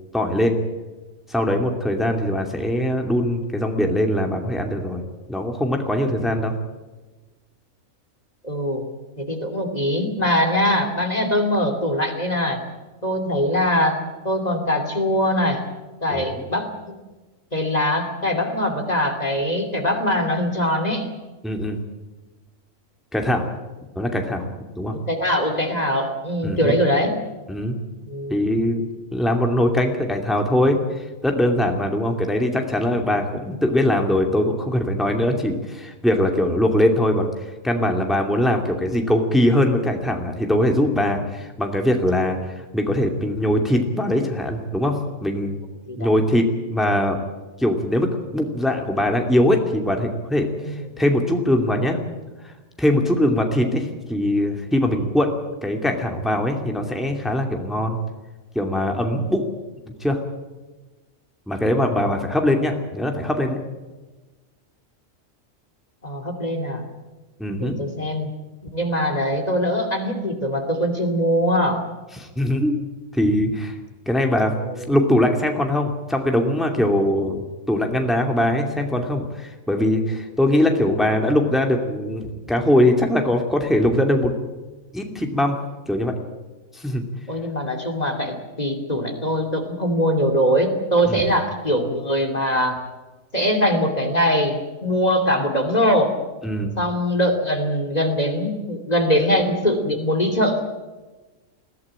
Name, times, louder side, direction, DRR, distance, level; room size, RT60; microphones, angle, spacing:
voice 1, 0.1-0.6 1.3-5.0 5.3-6.5 16.1-16.2 21.4-21.8 23.1-23.5 24.0-24.4 24.8-24.9 26.4-26.7 27.5-27.7 28.3-28.8 29.1-37.3 37.6-45.6 46.0-46.4 46.7-47.2 47.6-52.0 52.4-52.5 52.8-55.3 55.6-58.0 58.5-59.4 60.0-60.2 61.5-63.6 67.4-67.8 72.1-72.8 73.1-73.8 74.1-84.3 84.9-85.6 85.9-86.1 86.7-87.0 91.1-91.2 96.4-96.8, left 1 dB, ahead, 3 dB, 2.5 m, -21 dB
voice 2, 8.4-8.8 9.2-12.6 13.0-15.6 16.0-16.9 17.5-21.1 24.9-27.2 28.0-28.3 45.9-46.1 50.6-50.7 66.0-66.8 67.6-68.3 68.7-71.8 74.6-74.9 85.1-85.2 87.3-92.8 93.3-96.2 96.8-100.6, equal, 30° left, 4 dB, 2.8 m, -22 dB
22.0 x 16.5 x 8.9 m, 1.2 s
omnidirectional pair, 1.4 m